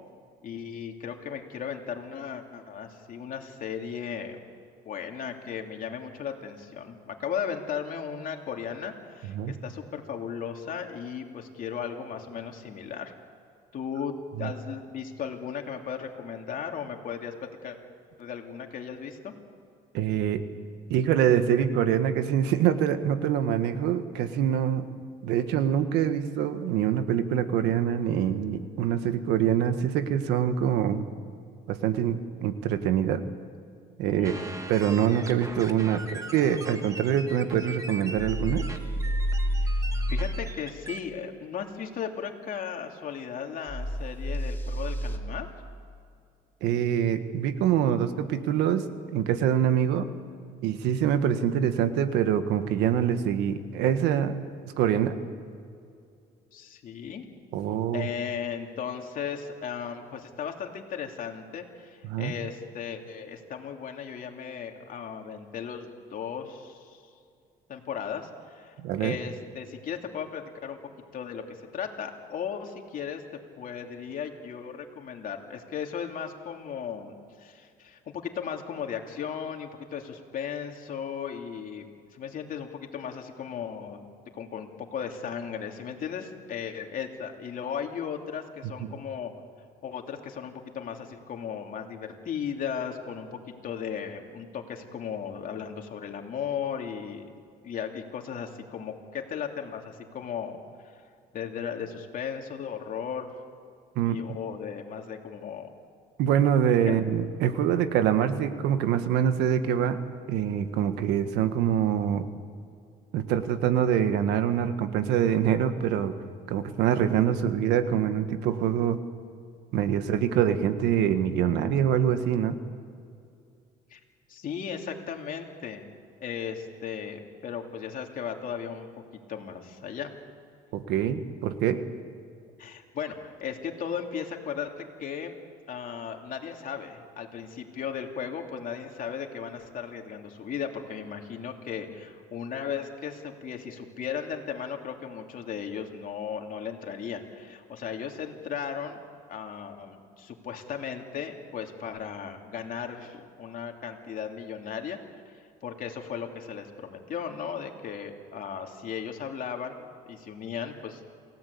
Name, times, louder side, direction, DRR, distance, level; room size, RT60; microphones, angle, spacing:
voice 1, 0.4-4.4 4.8-13.1 13.7-14.1 14.4-17.3 17.6-17.8 18.2-19.3 34.2-34.5 39.6-39.7 40.1-45.5 56.5-57.2 57.9-67.0 67.7-70.8 71.1-73.2 73.6-84.0 84.3-89.3 89.8-97.3 97.6-100.6 100.8-101.0 101.3-103.4 104.1-105.7 106.9-107.0 123.9-124.0 124.3-125.8 126.2-128.9 129.3-130.1 132.6-135.3 135.7-149.0 149.3-155.0 155.3-161.0, left 7 dB, 55° left, 3 dB, 3.0 m, -36 dB
voice 2, 19.9-20.4 20.9-24.8 25.2-31.0 31.7-33.2 34.0-34.3 34.7-38.6 46.6-48.8 49.1-50.1 50.6-54.4 54.8-55.2 57.5-58.1 62.0-62.3 68.8-69.2 103.9-104.2 106.2-110.0 110.3-112.3 113.1-116.1 116.5-119.0 119.7-122.6 130.7-131.8, right 9 dB, 90° right, 10 dB, 1.6 m, -25 dB
sound 1, 34.2-41.0, right 2 dB, 20° right, 1.8 m, -40 dB
sound 2, 38.2-40.3 43.7-45.2, equal, 10° left, 1.9 m, -29 dB
28.5 x 17.0 x 8.5 m, 2.4 s
cardioid pair, 110°, 17 cm